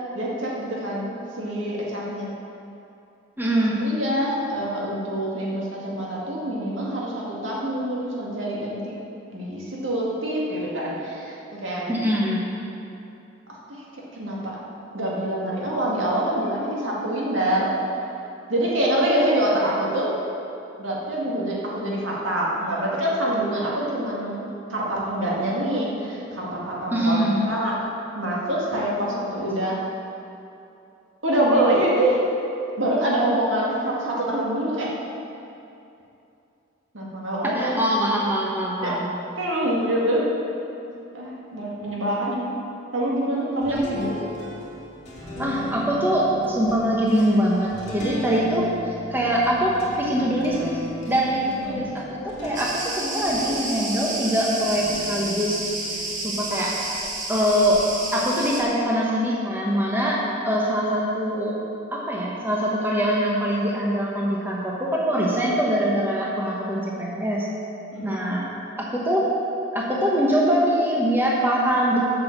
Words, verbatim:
gacor gitu kan si HR-nya. Mhm. Iya, eee, untuk libur kacamata tuh minimal harus satu tahun, terus harus jadiin tip di situ, "Tit," gitu kan. Kayak Mhm. apa ya, kayak kenapa nggak bilang dari awal, di awal kan bilangnya disatuin dar. Jadi kayak ngerti nggak sih di otak aku tuh, berarti kan aku ja aku jadi fatal. Nah, berarti kan sambungan aku cuman karta tangganya nih, karta patang Mhm. kontrak. Nah, terus kayak pas waktu udah udah beli nih, baru ada omongan harus satu tahun dulu kayak, kenapa nggak ngomong? Oh, paham paham paham Kayak, paham. "Mmm," gitu. Ah, men menyebalkan emang. Kamu gimana? Kamu yakin gitu? Ah, aku tuh sumpah lagi bingung banget. Jadi tadi tuh kayak aku bikin to do list nih, dan di to do list aku tuh kayak aku tuh sebenarnya lagi nge-handle tiga proyek sekaligus. Sumpah kayak, eee, aku tuh ditarik sana sini kan, mana, eee, salah satu, apa ya, salah satu karyawan yang paling diandalkan di kantorku kan mau resign tuh gara-gara kurang turun C P R S. Mhm. Nah, aku tuh aku tuh mencoba nih biar paham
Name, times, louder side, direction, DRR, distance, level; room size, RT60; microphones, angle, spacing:
voice 1, 0.1-1.1 1.4-2.3 3.8-8.9 9.3-12.0 13.5-13.6 14.1-14.6 14.9-17.7 18.5-20.1 20.8-27.7 28.2-29.8 31.2-32.2 32.7-34.9 36.9-37.8 38.8-38.9 39.4-40.3 41.1-42.5 42.9-44.1 51.6-51.8 60.3-60.5 67.9-68.3, right 1 dB, 75° right, -4 dB, 2.1 m, -25 dB
voice 2, 3.4-3.7 11.9-12.4 26.9-27.4 37.5-39.1 43.7-43.8 45.4-50.8 51.1-55.7 56.2-56.8 57.3-57.8 58.1-60.2 60.4-61.6 61.9-67.5 68.0-68.4 68.8-69.2 69.7-72.0, equal, 10° right, -4 dB, 1.2 m, -23 dB
sound 1, 43.6-54.2 54.7-57.0, equal, 35° left, 2.4 m, -36 dB
Cricket, 52.5-58.6, right 2 dB, 40° right, 1.6 m, -31 dB
8.5 x 6.2 x 7.4 m, 2.7 s
head